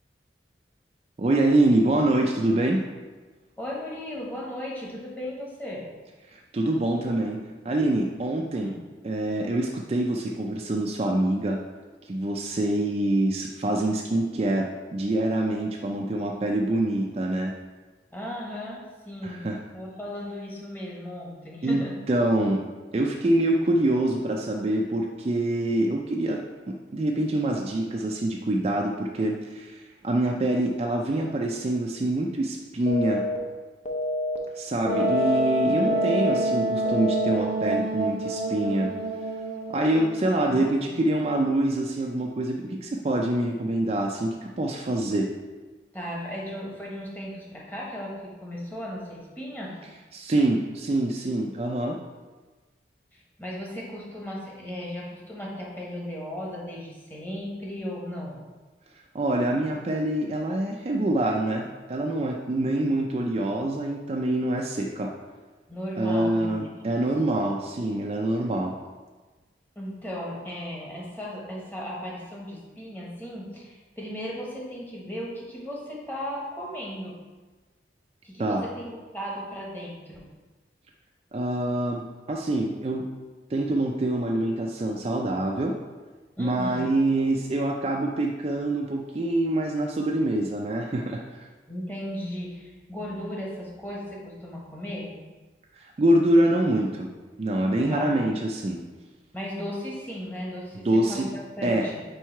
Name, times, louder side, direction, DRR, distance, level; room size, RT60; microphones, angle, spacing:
voice 1, 1.2-2.8 6.3-7.4 7.6-8.7 9.0-11.6 12.1-17.5 19.2-19.6 21.6-22.6 22.9-33.2 34.5-38.9 39.7-45.3 50.1-52.0 59.1-65.1 66.0-68.7 78.4-78.6 81.3-82.0 82.3-83.0 83.5-85.7 86.4-91.5 95.7-97.1 97.4-98.8 100.8-101.3 101.6-101.9, right 1 dB, 35° right, 1 dB, 0.4 m, -25 dB
voice 2, 3.6-5.9 8.5-8.8 18.1-19.5 19.7-22.0 40.5-41.0 45.9-49.8 53.1-58.4 65.7-67.0 69.8-77.2 78.2-80.2 86.4-86.8 91.7-95.1 97.9-98.2 99.3-101.3 101.6-102.0, equal, 10° left, -3 dB, 1.0 m, -36 dB
sound 1, 32.9-33.4 33.9-34.4 34.9-35.4 35.9-36.4 36.9-37.4, left 1 dB, 40° left, 0.7 m, -28 dB
Wind instrument woodwind instrument, 34.8-40.4, right 1 dB, 65° right, 0.7 m, -27 dB
4.6 x 4.5 x 4.5 m, 1.3 s
head